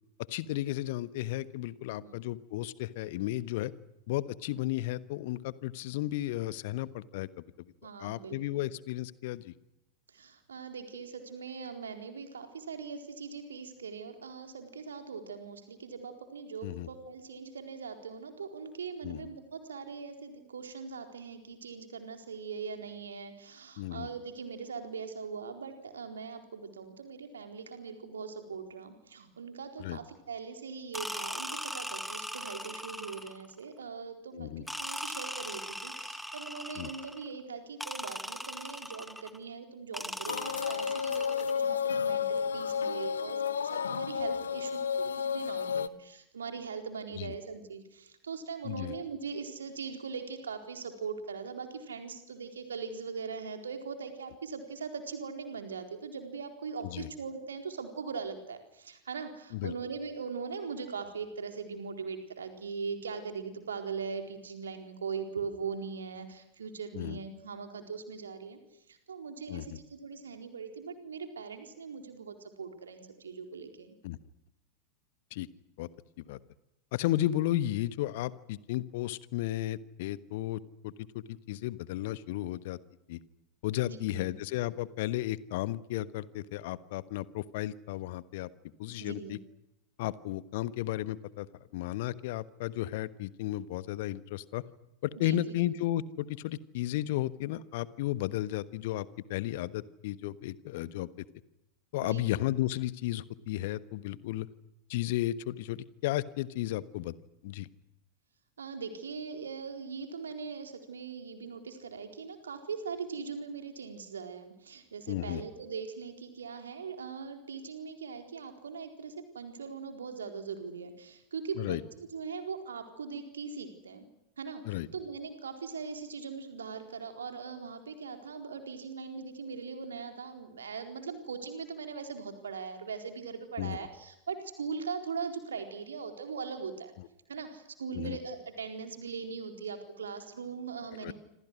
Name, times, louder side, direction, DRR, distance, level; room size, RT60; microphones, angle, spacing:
voice 1, 0.3-3.7 4.1-7.7 8.0-9.5 16.6-16.9 19.0-19.3 23.8-24.1 29.8-30.0 34.3-34.6 36.8-36.9 47.2-47.3 48.6-48.9 56.8-57.1 59.5-59.7 66.9-67.2 69.5-69.8 74.0-74.2 75.3-75.5 75.8-75.9 76.2-76.4 76.9-82.8 83.1-83.2 83.6-88.5 88.8-89.4 90.0-91.5 91.7-94.6 95.0-101.1 101.9-104.5 104.9-107.1 107.4-107.7 115.1-115.4 121.6-121.8 124.6-124.9 133.6-133.9 137.0-137.1 137.9-138.2 141.0-141.1, left 15 dB, 50° left, 17 dB, 1.3 m, -34 dB
voice 2, 1.8-2.2 7.8-8.6 10.1-68.6 68.9-74.0 83.8-84.3 89.0-89.4 95.2-95.5 102.0-102.2 108.6-124.1 124.4-136.9 137.3-141.1, right 5 dB, 70° right, 6 dB, 4.2 m, -40 dB
sound 1, 30.9-33.5 34.7-37.3 37.8-39.4 39.9-41.6, equal, ahead, 2.0 m, -39 dB
sound 2, 40.3-45.9, left 7 dB, 70° left, 1.1 m, -31 dB
27.5 x 26.5 x 6.4 m, 0.88 s
figure-of-eight pair, 90°, 0 cm